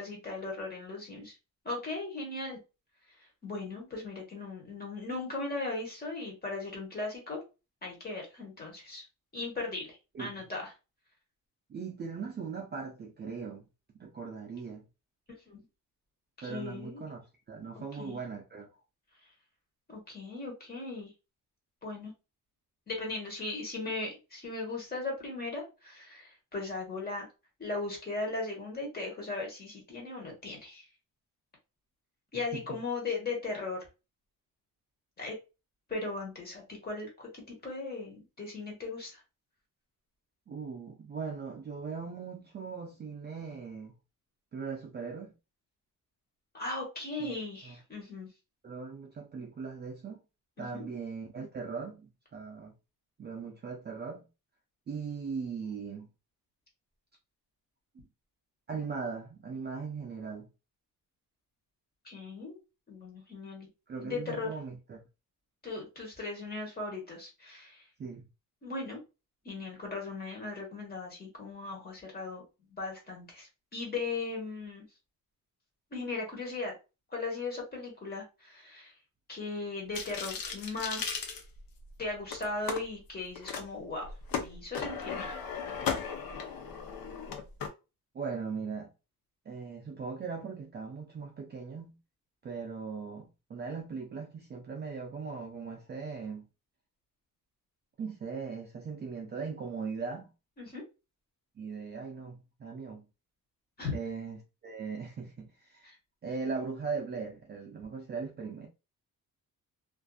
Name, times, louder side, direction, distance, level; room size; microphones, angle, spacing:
voice 1, 0.0-1.3 1.6-2.6 3.4-7.4 7.8-9.0 9.3-10.7 15.5-15.6 16.4-17.0 17.7-18.2 19.9-21.1 21.8-22.1 22.9-27.2 27.6-30.9 32.3-33.8 35.2-35.4 35.9-39.2 46.5-48.3 50.6-50.8 62.0-62.6 62.9-63.7 64.0-64.5 65.6-67.8 68.6-69.0 69.4-72.4 72.7-74.8 75.9-76.7 77.1-78.9 79.3-81.3 82.0-85.4 100.6-100.8 103.8-104.0 105.8-106.0, left 3 dB, 25° left, 1.2 m, -38 dB
voice 2, 11.7-13.6 14.0-14.8 16.4-18.7 32.5-32.6 40.5-43.9 44.5-45.3 47.2-47.3 47.6-47.8 48.6-50.2 50.6-52.7 53.2-54.3 54.9-56.1 58.0-58.1 58.7-60.5 63.9-65.0 68.0-68.2 88.1-88.9 89.5-92.0 92.4-96.5 98.0-100.3 101.6-103.0 103.9-104.4 104.6-105.9 106.2-108.7, right 5 dB, 30° right, 0.4 m, -39 dB
sound 1, 79.9-81.9 82.3-82.8 83.4-83.6 84.0-87.7, left 6 dB, 70° left, 0.7 m, -36 dB
2.5 x 2.5 x 2.3 m
cardioid pair, 165°, 35 cm